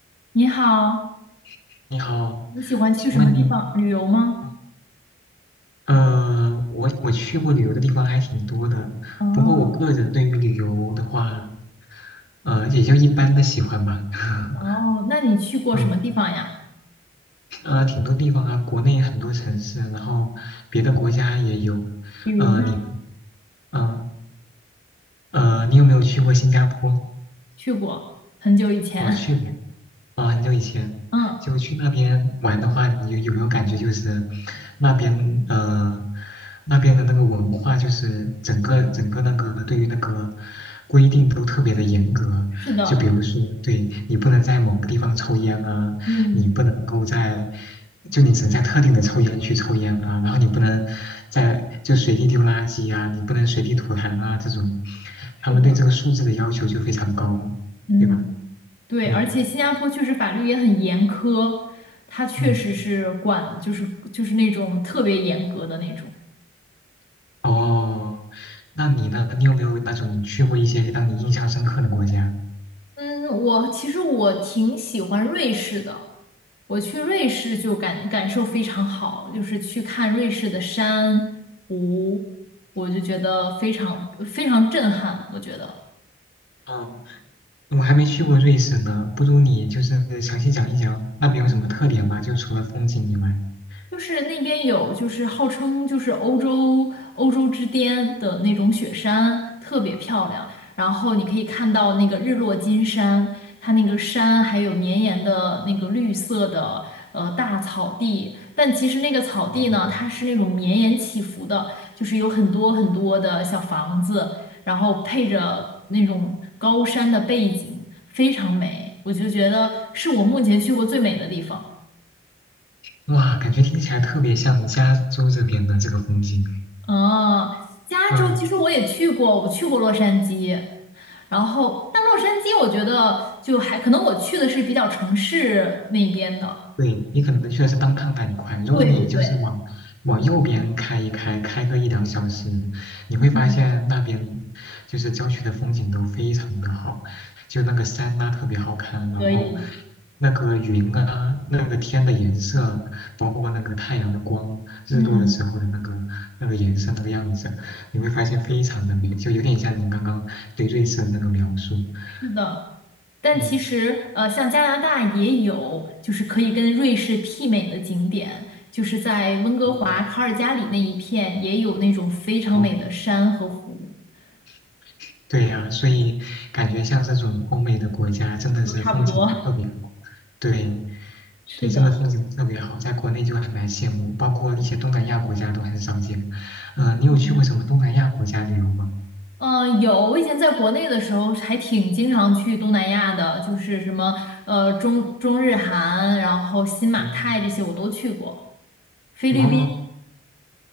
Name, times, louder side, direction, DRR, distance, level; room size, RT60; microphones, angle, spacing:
voice 1, 0.3-1.0 2.5-4.3 9.2-9.7 14.5-16.5 22.3-22.8 27.6-28.0 28.4-29.2 31.1-31.4 42.5-42.9 46.1-46.4 55.5-55.8 57.9-58.3 58.9-66.1 73.0-76.0 76.7-81.2 81.7-82.2 82.8-85.7 91.5-91.7 93.9-117.8 118.1-121.7 126.9-127.6 127.9-130.6 130.9-136.6 138.7-139.3 143.3-143.6 149.2-149.6 154.9-155.3 162.1-162.6 163.2-173.9 178.6-179.4 181.5-181.9 187.2-187.4 189.4-198.4 199.2-199.7, left 2 dB, 55° left, 2 dB, 2.9 m, -21 dB
voice 2, 1.9-3.5 5.9-11.5 11.9-14.8 15.7-15.9 17.5-22.8 23.7-24.1 25.3-27.0 29.0-29.5 30.2-30.9 31.4-57.5 58.0-58.2 59.0-59.3 62.4-62.6 67.4-72.3 86.7-87.2 87.7-93.4 93.7-93.8 123.1-126.5 128.1-128.3 136.8-149.8 150.2-162.3 163.3-163.5 169.9-170.0 172.5-172.8 174.5-174.6 175.0-179.5 180.0-180.1 180.4-181.2 181.6-188.9 197.0-197.1 199.3-199.7, left 1 dB, 70° left, 6 dB, 5.1 m, -21 dB
30.0 x 28.0 x 5.7 m, 0.79 s
head